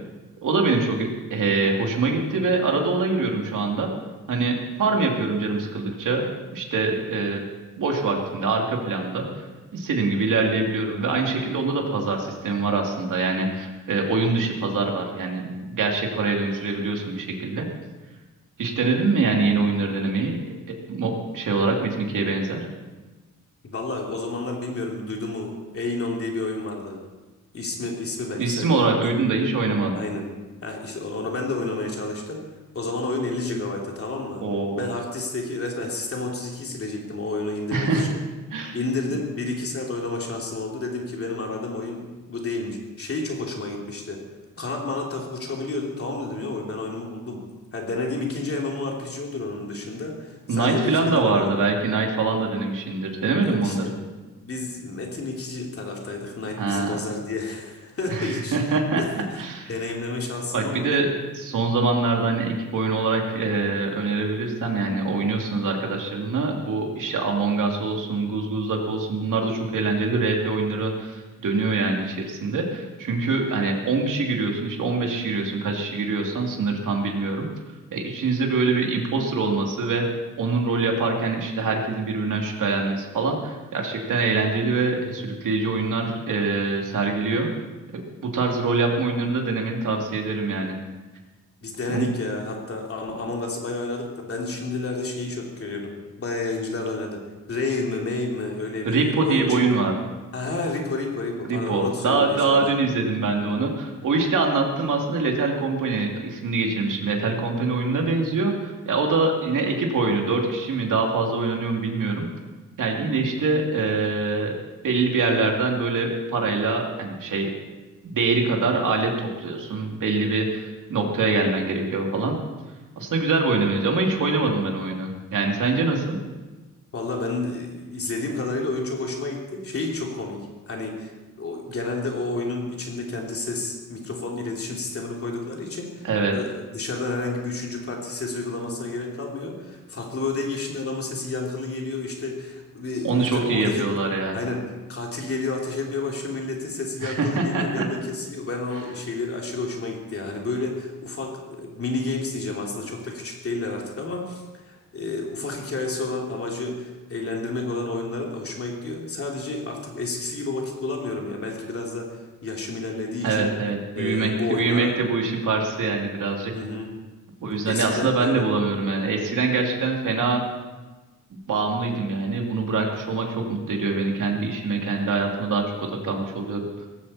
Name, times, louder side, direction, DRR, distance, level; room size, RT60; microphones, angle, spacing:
voice 1, 0.4-3.9 4.3-7.4 7.8-9.3 9.7-17.7 18.6-20.4 20.7-22.6 28.4-30.0 34.4-34.9 37.7-38.1 38.5-38.8 50.5-53.9 56.6-56.9 58.1-59.0 59.4-59.6 60.5-77.5 77.9-80.1 80.4-87.5 87.9-90.7 91.9-92.1 98.8-100.0 101.5-112.3 112.8-114.5 114.8-117.5 118.1-122.4 123.0-126.2 136.0-136.4 143.0-144.4 147.0-147.8 163.2-166.5 167.4-170.4 171.5-176.9, right 3 dB, 75° right, 1 dB, 2.8 m, -24 dB
voice 2, 23.6-27.0 27.5-29.2 29.9-30.3 30.6-32.4 32.7-34.4 34.7-38.2 38.7-44.2 44.6-47.4 47.7-51.7 53.4-58.6 58.9-59.4 59.7-61.0 91.6-95.9 96.2-97.2 97.5-99.6 100.3-102.9 126.9-130.4 130.7-131.1 131.4-143.9 144.3-163.5 163.9-164.9 166.5-166.9 167.7-168.5, left 3 dB, 45° left, 0 dB, 2.9 m, -30 dB
18.0 x 15.5 x 4.3 m, 1.2 s
wide cardioid pair, 170°, 32 cm